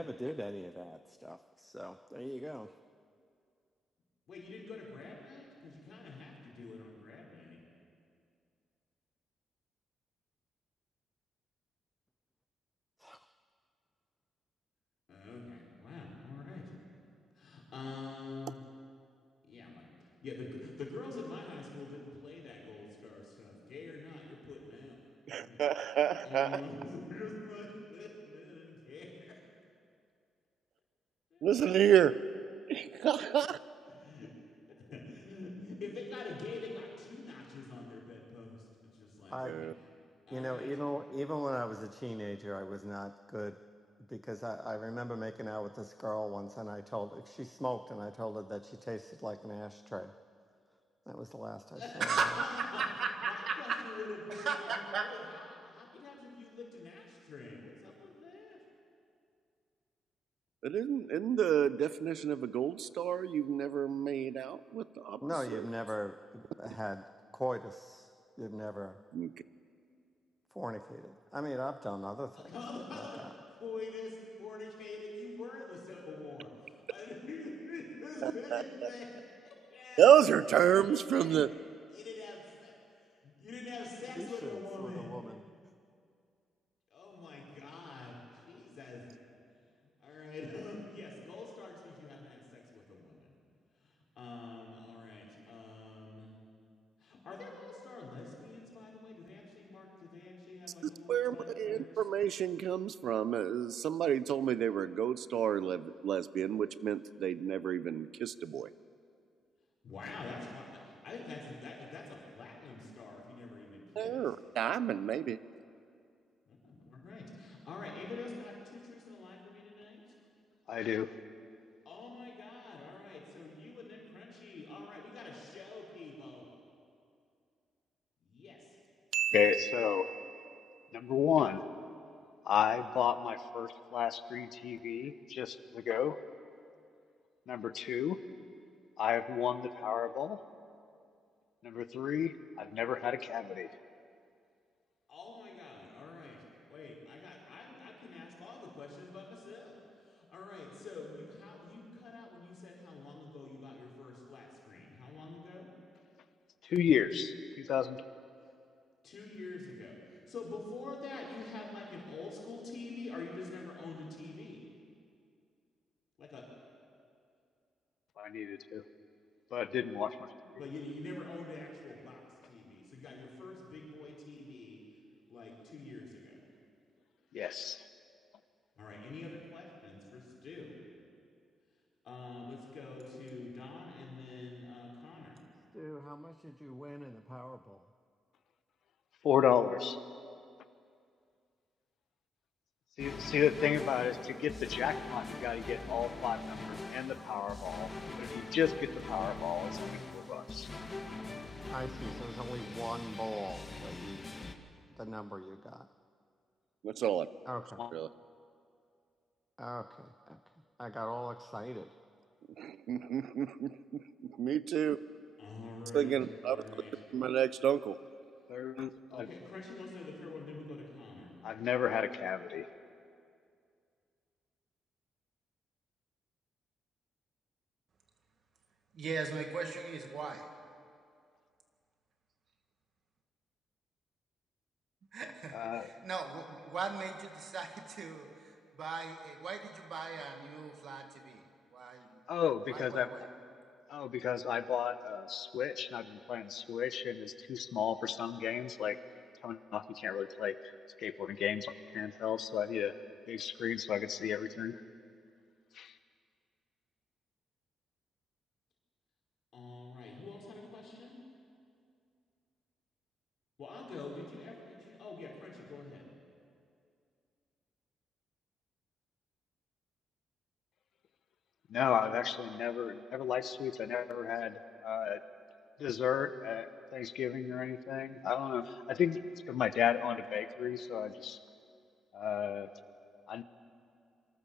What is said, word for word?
never did any of that stuff, so there you go. Wait, you didn't go to grad night? Because you kind of have to do it on grad night. Okay, wow, all right. Um, yeah, yeah. The the girls at my high school didn't play that Gold Star stuff. Gay or not, you're putting out. Listen here. If they got a gay, they got two notches on their bedpost. It's just like, I, you know, even even when I was a teenager, I was not good because I, I remember making out with this girl once, and I told her she smoked, and I told her that she tasted like an ashtray. That was the last I saw her. What happens if you licked an ashtray? What's up with that? But isn't, isn't the definition of a gold star you've never made out with the opposite? No, you've never had coitus. You've never okay. fornicated. I mean, I've done other things. Like coitus, fornicated, you were in the Civil War. Those are terms from the... You didn't have, you didn't have sex with a woman. with a woman. Oh my God. Jesus. All right. Yes, Gold Star teaches you how to have sex with a woman. Um, all right. Um, are there Gold Star lesbians, by the way? Do they actually mark, do they actually have like... This is where my information comes from. Uh, somebody told me they were a Gold Star le- lesbian, which meant they'd never even kissed a boy. Wow, that's, I think that's a, that, that's a platinum star if you never even kissed. Or diamond, maybe. All right. All right, anybody else have two truths and a lie for me tonight? I do. Oh my God, all right, so you and then Crunchy. All right, we got a show, people. Yes. Okay, so, number one, I bought my first flat screen T V just ago. Number two, I have won the Powerball. Number three, I've never had a cavity. Oh my God! All right, wait. I got. I, I can ask all the questions by myself. All right. So you how you cut out when you said how long ago you got your first flat screen? How long ago? Two years. Two thousand. Two years ago. So before that, you had like an old school T V, or you just never owned a T V? Like a. I needed to, but I didn't watch much T V. But you, you never owned an actual box T V, so you got your first big boy T V like two years ago. Yes. All right. Any other questions for Stu? Uh, let's go to Don and then uh, Connor. Stu, how much did you win in the Powerball? Four dollars. See, see, the thing about it is to get the jackpot, you got to get all five numbers and the Powerball. But if you just get the Powerball, it's only four bucks. I see. So there's only one ball that you, the number you got. That's all. It, okay. Really. Okay. Okay. I got all excited. Me too. Right. Thinking I was looking for my next uncle. Third one. Okay. Crunchy wants to know the third one. Then we go to Connor. I've never had a cavity. Yes, my question is why? Uh, no, what made you decide to buy, a, why did you buy a new flat T V? Why? Oh, because why, why, why? I, oh, because I bought a Switch and I've been playing Switch and it's too small for some games, like Tony Hawk, you can't really play skateboarding games on handheld, so I need a big screen so I could see everything. All right. Who else had a question? Well, I'll go. Did you ever? Did you? Oh, yeah, Crunchy. Go ahead. No, I've actually never, never liked sweets. I never had uh, dessert at Thanksgiving or anything. I don't know. I think it's because my dad owned a bakery, so I just, uh, I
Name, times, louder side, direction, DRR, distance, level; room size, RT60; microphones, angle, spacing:
voice 1, 0.0-2.7 13.0-13.2 39.3-39.6 40.3-43.6 44.0-50.1 51.1-52.4 65.2-67.1 67.3-68.1 68.4-69.0 70.5-72.5 72.9-73.3 84.2-85.5 185.7-187.8 201.7-204.4 204.9-205.9 207.5-207.8 209.6-210.4 210.8-211.9, equal, ahead, 10 dB, 0.5 m, -41 dB
voice 2, 4.3-7.6 15.1-16.7 17.4-18.6 19.5-25.0 25.2-25.6 25.9-29.3 31.3-31.6 33.8-34.3 34.9-39.7 40.3-40.7 51.8-52.0 52.4-52.9 53.2-54.7 55.0-58.6 72.4-73.2 73.6-79.1 79.7-80.1 80.5-81.4 81.9-85.2 86.9-89.1 90.0-93.3 93.8-96.3 97.0-102.0 109.8-114.3 116.5-120.0 121.9-126.4 128.2-128.8 145.1-146.4 146.7-155.7 159.0-164.6 166.2-166.4 170.6-174.8 175.3-176.3 178.8-180.7 182.0-185.4 215.4-216.2 216.5-217.0 219.1-221.3 259.5-261.2 263.6-266.1, left 3 dB, 55° left, -2 dB, 5.1 m, -47 dB
voice 3, 25.3-26.6 31.4-32.2 32.7-33.6 39.4-39.7 60.6-65.2 65.5-65.7 69.1-69.3 78.2-78.6 80.0-81.5 101.1-108.7 114.0-115.4 129.1-130.1 206.8-207.3 207.9-208.1 212.6-215.0 215.9-216.6 217.1-217.9, right 9 dB, 70° right, 16 dB, 0.7 m, -30 dB
voice 4, 52.6-53.8 54.4-55.1 228.9-230.5 235.1-238.3 238.8-241.4 241.7-242.0 242.7-243.2, right 5 dB, 50° right, 5 dB, 2.1 m, -38 dB
voice 5, 120.7-121.1 129.3-130.1 130.9-131.6 132.4-136.2 137.5-138.2 139.0-140.4 141.6-143.7 156.6-158.0 168.2-168.8 169.5-170.2 177.3-177.8 189.2-190.0 193.0-197.9 198.2-200.7 207.8-207.9 218.5-219.3 221.4-222.7 235.5-235.9 242.3-243.1 243.9-249.0 249.4-250.7 251.0-252.9 253.3-254.7 255.7-255.9 271.7-275.2 275.8-279.2 279.5-281.4 282.1-282.7 283.3-283.4, left 9 dB, 70° left, 12 dB, 1.0 m, -33 dB
sound 1, 193.0-204.5, left 3 dB, 25° left, 1.6 m, -43 dB
26.5 x 24.0 x 7.2 m, 2.3 s
cardioid pair, 145°, 0 cm